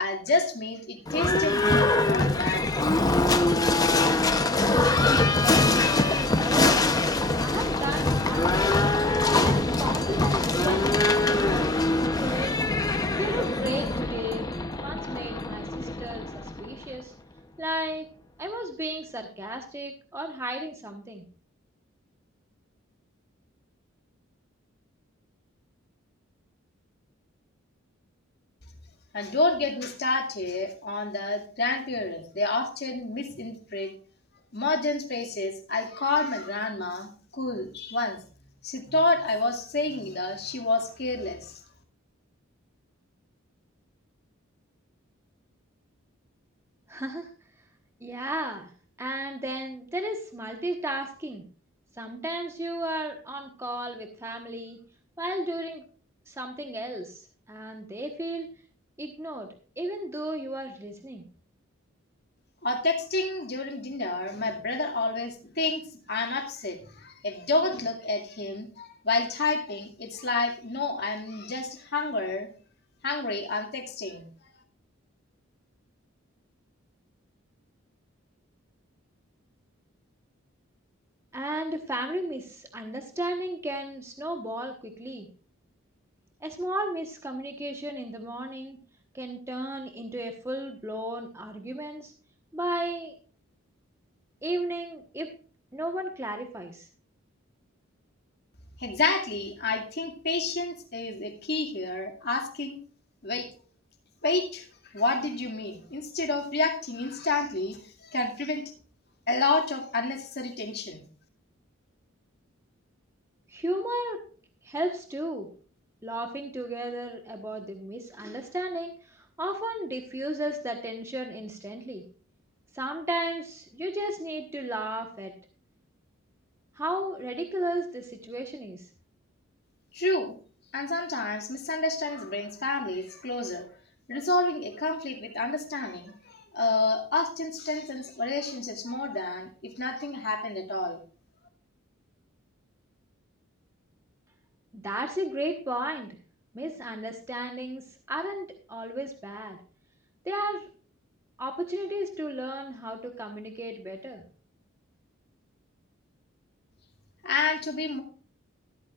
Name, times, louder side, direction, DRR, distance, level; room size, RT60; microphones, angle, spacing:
voice 1, 0.0-2.7 29.1-33.9 34.5-38.2 38.6-41.6 62.6-72.5 73.0-74.3 98.8-102.8 103.2-103.5 104.2-104.7 104.9-108.7 109.3-111.0 129.9-130.3 130.7-133.7 134.1-141.0 157.2-158.0, left 3 dB, 50° left, 3 dB, 2.2 m, -29 dB
Livestock farm animals working animals / Bell, 1.1-16.9, left 2 dB, 15° left, 0.8 m, -24 dB
voice 2, 6.3-6.9 7.4-8.8 9.3-11.8 12.2-12.7 13.2-14.5 14.8-17.1 17.6-18.1 18.4-21.2 46.9-47.3 48.0-48.7 49.0-51.4 51.9-54.8 55.2-55.8 56.3-58.5 59.0-59.5 59.8-61.2 81.3-85.3 86.4-88.8 89.1-92.1 92.5-93.2 94.4-95.3 95.7-96.9 113.5-114.2 114.6-115.5 116.0-122.0 122.7-125.3 126.8-128.9 144.7-146.1 146.5-149.6 150.2-150.7 151.4-154.2, right 1 dB, 15° right, 4 dB, 1.1 m, -34 dB
14.0 x 13.0 x 2.4 m, 0.40 s
head